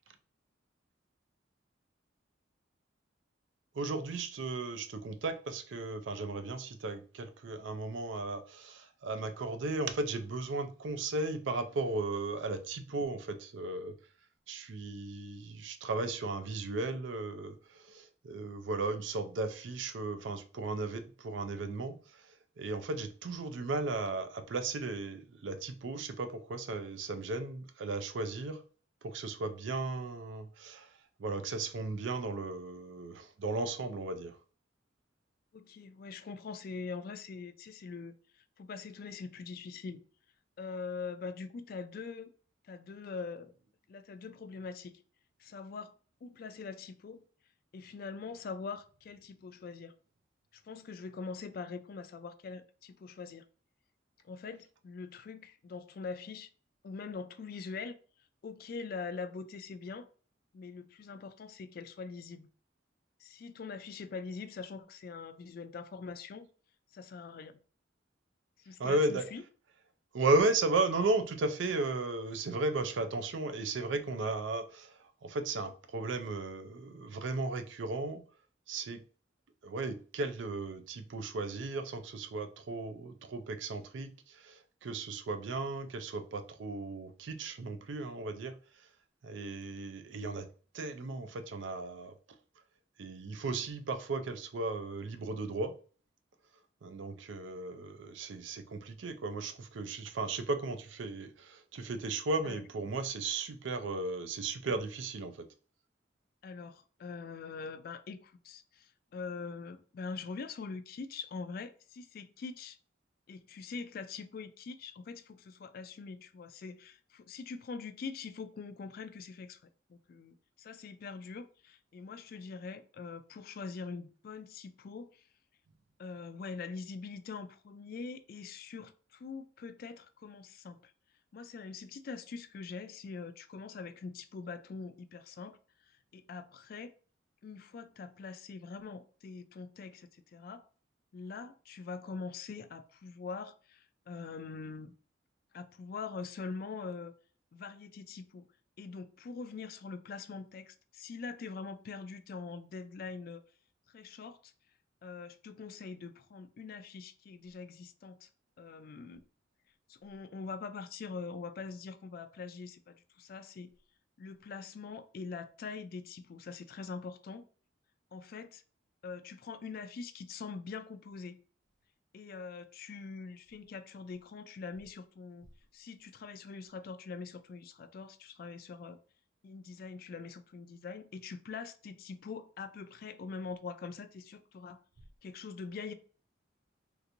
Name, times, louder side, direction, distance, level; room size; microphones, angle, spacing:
voice 1, 3.7-13.9 14.5-28.6 29.0-30.9 31.2-34.4 68.8-69.3 70.1-78.2 78.7-79.0 79.6-88.6 89.2-90.5 90.7-92.1 93.0-95.7 96.8-105.5, right 3 dB, 70° right, 0.4 m, -35 dB
voice 2, 35.5-40.0 40.6-42.3 42.6-43.5 43.9-45.0 45.4-45.9 46.2-47.2 47.7-49.9 50.5-53.4 54.2-56.5 56.8-58.0 58.4-60.1 60.5-62.5 63.2-66.5 66.9-67.6 68.6-69.4 102.4-102.6 106.4-112.8 113.3-119.6 119.9-125.2 126.0-130.9 131.3-135.6 136.1-136.9 137.4-140.7 141.1-144.9 145.5-147.1 147.5-148.5 148.8-153.4 153.9-154.5 155.0-158.3 158.6-159.3 159.9-163.7 164.2-167.4 168.1-168.6 169.0-171.4 172.1-175.5 175.7-179.0 179.4-184.8 185.2-185.9, left 5 dB, 50° left, 0.3 m, -43 dB
3.2 x 2.9 x 2.5 m
head